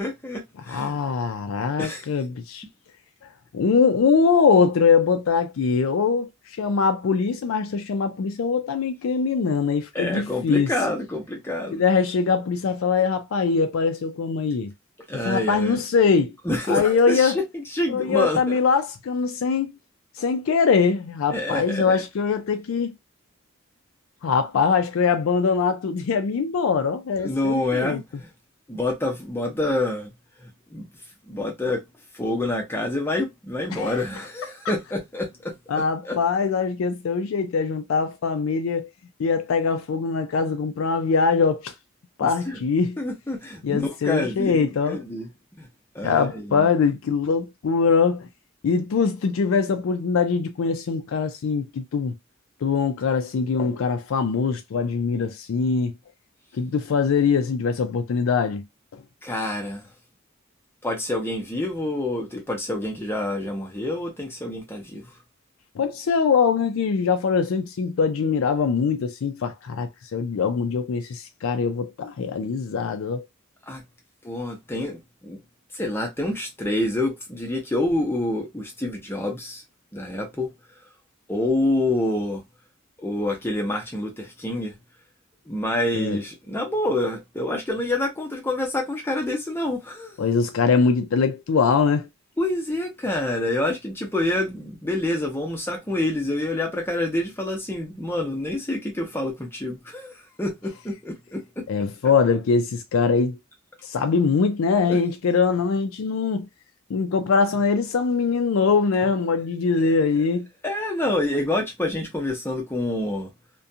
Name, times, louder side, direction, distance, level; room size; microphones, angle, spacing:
voice 1, 0.0-1.0 1.8-2.1 9.9-11.8 15.1-15.8 16.4-18.6 21.3-22.0 27.2-28.3 28.7-30.1 30.7-30.9 31.3-31.8 32.1-35.5 36.0-36.2 42.2-42.6 43.0-45.3 45.6-45.7 45.9-46.7 59.2-59.9 60.8-65.0 73.7-73.8 74.2-75.4 75.7-79.6 79.9-80.5 81.3-82.4 83.0-84.7 85.5-90.2 92.4-101.6 104.9-105.0 110.6-113.3, left 1 dB, 10° left, 0.7 m, -27 dB
voice 2, 0.7-2.6 3.5-6.3 6.6-10.7 11.7-14.7 15.2-16.3 16.7-17.4 17.9-19.7 20.2-22.9 24.2-28.0 33.7-34.0 35.7-38.9 39.2-41.7 42.2-43.0 43.6-45.0 46.0-48.3 48.6-52.1 52.6-55.9 56.5-58.6 65.8-73.3 85.9-86.2 90.2-92.1 101.7-103.4 103.8-106.5 106.9-110.5, left 5 dB, 75° left, 0.4 m, -22 dB
2.4 x 2.2 x 2.7 m
head